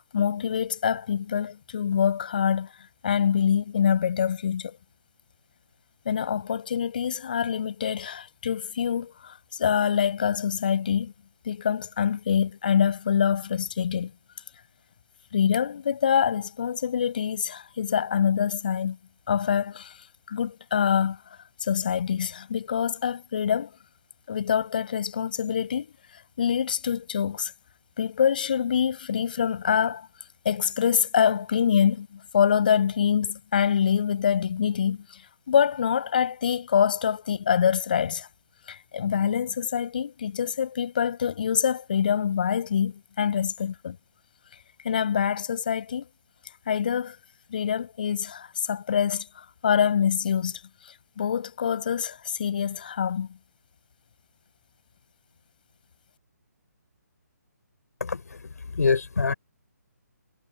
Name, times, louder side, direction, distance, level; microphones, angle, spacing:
voice 1, 0.0-2.7 3.0-4.8 6.1-11.1 11.4-14.1 15.3-19.0 19.3-19.9 20.3-21.2 21.6-23.7 24.3-27.5 28.0-30.1 30.5-35.2 35.5-38.3 38.7-44.0 44.8-46.1 46.7-47.2 47.5-50.6 50.9-53.3, left 8 dB, 30° left, 5.2 m, -25 dB
voice 2, 58.0-59.3, left 4 dB, 65° left, 3.9 m, -26 dB
hypercardioid pair, 180°, 9 cm